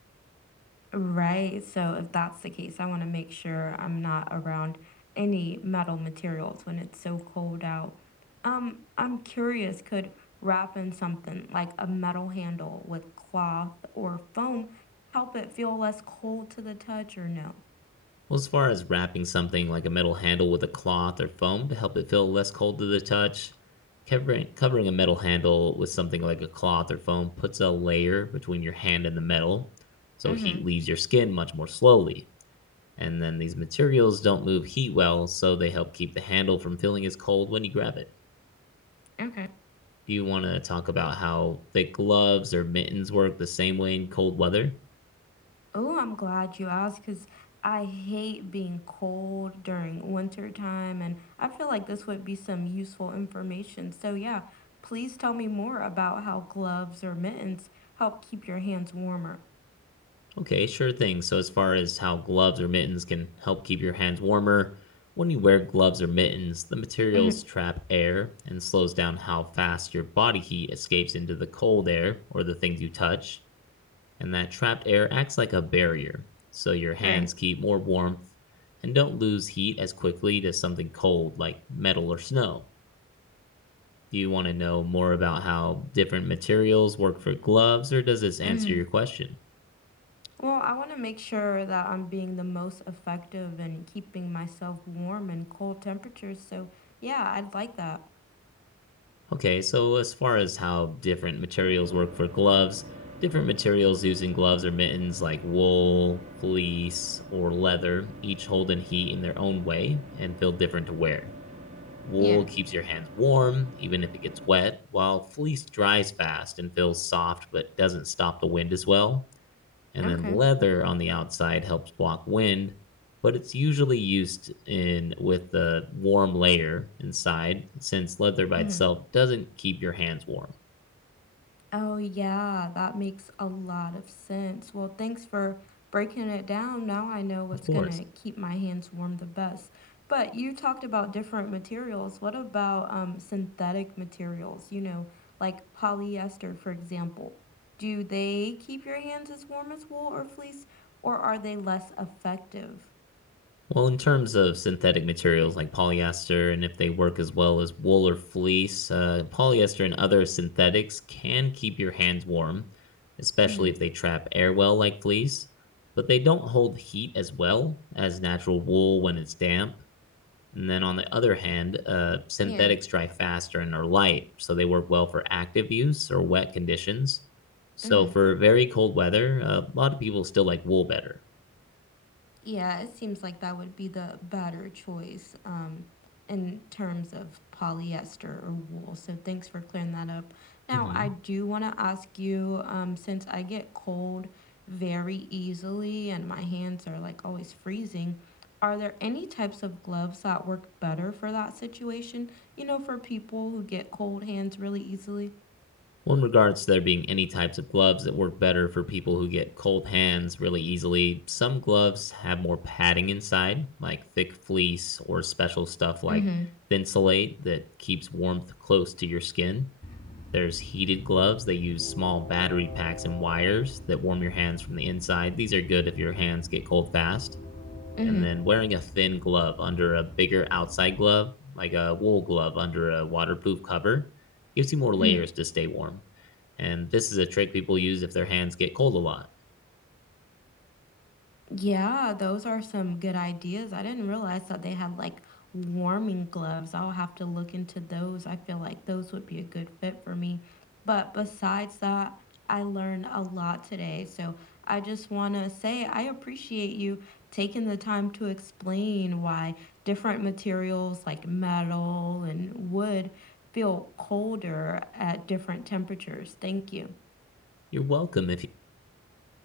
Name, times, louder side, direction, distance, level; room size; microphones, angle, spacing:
voice 1, 0.9-7.9 8.4-10.1 10.4-13.0 13.3-14.7 15.1-17.5 30.2-30.6 39.2-39.5 45.7-57.6 58.0-59.4 67.1-67.3 77.0-77.3 88.4-88.8 90.4-96.7 97.0-98.0 112.2-112.5 120.0-120.4 128.6-128.8 131.7-133.1 133.4-134.0 134.3-135.6 135.9-145.1 145.4-147.3 147.8-152.8 163.4-163.7 172.4-172.7 177.8-178.1 182.4-185.8 186.3-194.3 194.7-198.2 198.6-205.3 216.1-216.5 228.0-228.3 235.0-235.2 241.5-250.6 250.8-252.1 252.5-266.9, left 3 dB, 45° left, 0.8 m, -31 dB
voice 2, 18.3-23.5 24.1-29.6 30.2-32.1 33.0-38.0 40.1-44.7 60.4-64.7 65.2-73.4 74.2-76.2 76.5-78.2 78.8-82.6 84.1-89.3 99.3-102.8 103.2-111.3 112.1-119.2 119.9-122.7 123.2-130.5 137.7-137.9 153.7-162.6 163.2-165.4 166.0-169.7 170.6-177.2 177.8-181.1 190.7-191.1 206.1-216.2 216.7-219.7 220.3-227.3 228.1-234.0 234.6-236.0 236.6-239.2 267.7-268.5, left 5 dB, 85° left, 0.5 m, -25 dB
sound 1, 101.6-114.5, right 1 dB, 35° right, 1.4 m, -44 dB
Train, 219.8-231.1, left 1 dB, 25° left, 1.9 m, -42 dB
19.5 x 11.5 x 2.5 m
head